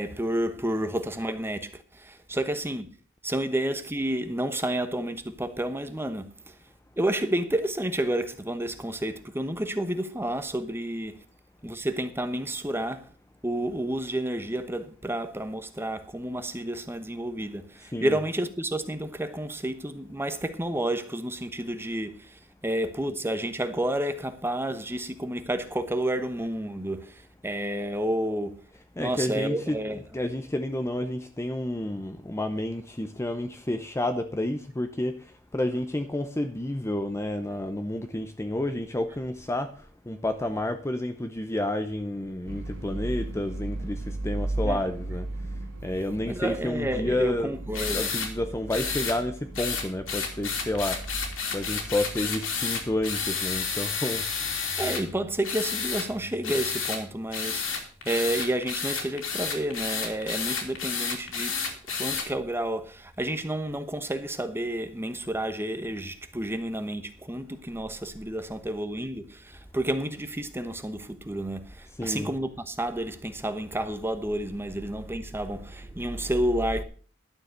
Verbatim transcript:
por, por rotação magnética. Só que assim, são ideias que não saem atualmente do papel, mas mano, eu achei bem interessante agora que você tá falando desse conceito, porque eu nunca tinha ouvido falar sobre você tentar mensurar o, o uso de energia para mostrar como uma civilização é desenvolvida. Sim. Geralmente as pessoas tentam criar conceitos mais tecnológicos, no sentido de é, putz, a gente agora é capaz de se comunicar de qualquer lugar do mundo, é, ou é, nossa, que a gente, é, é... a gente, querendo ou não, a gente tem um, uma mente extremamente fechada para isso, porque pra gente é inconcebível, né, na, no mundo que a gente tem hoje, a gente alcançar um patamar, por exemplo, de viagem entre planetas, entre sistemas solares, né? É, eu nem Mas sei é, se um é, dia a civilização vai chegar nesse ponto, né? Pode ser, sei lá, a gente só seja extinto antes, né? Então... É, e pode ser que a civilização chegue a esse ponto, mas... É, e a gente não esteja aqui pra ver, né? É, é muito dependente de quanto que é o grau... A gente não, não consegue saber mensurar tipo, genuinamente quanto que nossa civilização está evoluindo, porque é muito difícil ter noção do futuro, né? Sim. Assim como no passado eles pensavam em carros voadores, mas eles não pensavam em um celular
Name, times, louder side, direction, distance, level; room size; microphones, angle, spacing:
voice 1, 0.0-2.9 3.2-6.5 7.0-11.2 11.6-13.1 13.4-28.6 29.0-30.0 44.6-44.8 46.2-48.1 54.8-61.6 62.0-76.8, right 1 dB, 10° right, 1.0 m, -30 dB
voice 2, 29.0-29.8 30.1-35.2 35.5-39.7 40.1-45.3 45.8-47.5 47.9-51.0 51.5-54.2 72.0-72.3, left 1 dB, 15° left, 0.7 m, -30 dB
sound 1, 42.5-55.4, right 2 dB, 65° right, 1.3 m, -37 dB
sound 2, 47.7-48.3 48.7-49.2 49.6-55.0 55.4-56.1 56.4-57.0 57.3-62.3, left 5 dB, 75° left, 2.9 m, -31 dB
12.0 x 7.0 x 6.6 m
head